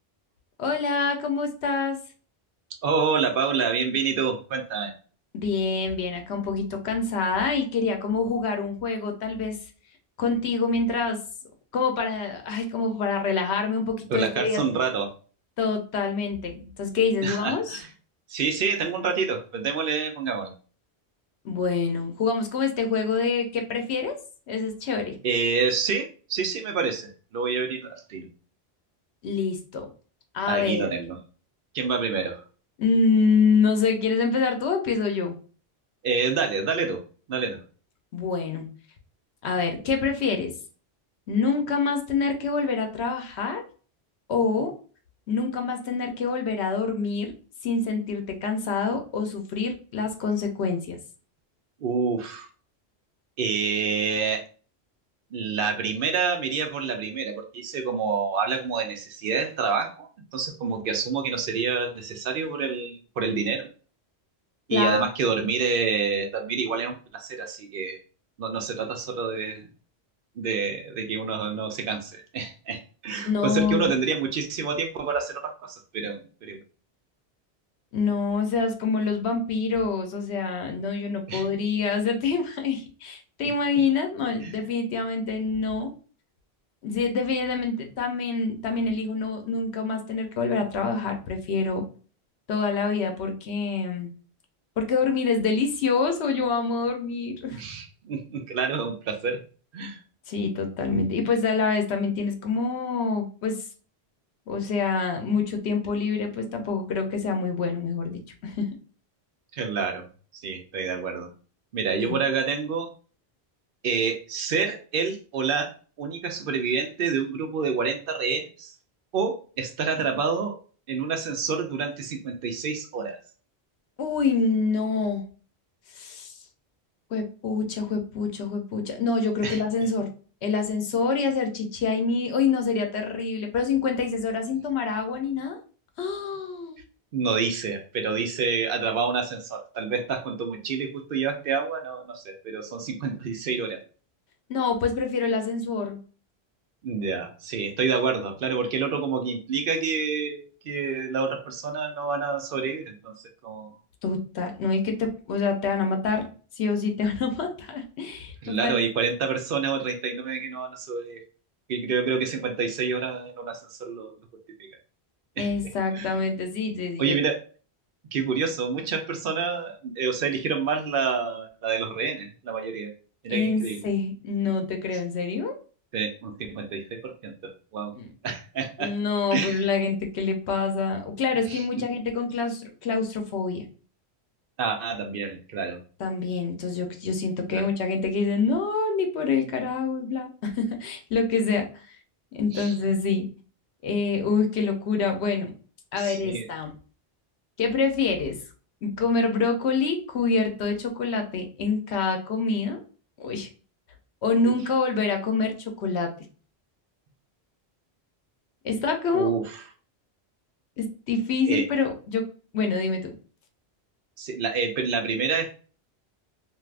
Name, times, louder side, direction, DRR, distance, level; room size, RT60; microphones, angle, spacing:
voice 1, 0.6-2.0 5.3-9.6 10.2-11.2 11.7-14.6 15.6-17.8 21.4-24.1 24.5-25.2 29.2-29.9 30.3-30.9 32.8-35.4 38.1-38.7 39.4-40.5 41.3-43.6 44.3-44.7 45.3-47.3 47.6-51.0 64.7-65.1 73.2-73.9 77.9-85.9 86.8-91.8 92.5-94.1 94.8-97.6 100.3-103.6 104.5-108.7 112.0-112.2 124.0-125.2 125.9-126.4 127.1-130.1 130.4-135.6 136.0-136.8 144.5-146.0 154.0-156.3 156.6-158.9 165.4-167.2 173.3-175.5 178.0-178.1 178.8-183.6 186.0-192.0 192.3-193.2 193.8-195.5 195.9-196.7 197.6-198.4 198.8-202.8 203.2-203.5 204.2-206.1 208.6-209.3 210.8-212.2 212.5-213.1, left 4 dB, 90° left, 4 dB, 0.9 m, -26 dB
voice 2, 2.8-4.9 14.1-15.1 17.2-17.9 18.3-20.5 25.2-28.3 30.5-31.2 31.7-32.4 36.0-37.0 37.3-37.6 51.8-52.5 53.4-54.4 55.3-63.7 64.7-68.0 68.4-69.7 70.4-76.6 81.3-81.5 84.4-84.5 97.5-99.4 99.7-100.0 100.9-101.0 109.5-110.1 110.3-111.3 111.7-112.9 113.8-118.7 119.1-120.6 120.9-123.2 129.4-129.6 137.1-143.8 146.8-153.1 153.4-153.8 158.4-161.2 161.7-164.1 164.6-164.7 165.4-165.5 165.9-166.1 167.0-167.4 168.0-172.9 173.2-173.9 175.9-177.9 178.2-178.9 179.3-179.6 181.5-181.6 184.6-185.8 187.5-187.7 192.5-192.8 196.0-196.5 204.4-204.5 209.1-209.6 211.5-211.6 214.2-215.6, right 5 dB, 65° right, 4 dB, 0.7 m, -28 dB
2.6 x 2.4 x 3.2 m, 0.39 s
omnidirectional pair, 1.1 m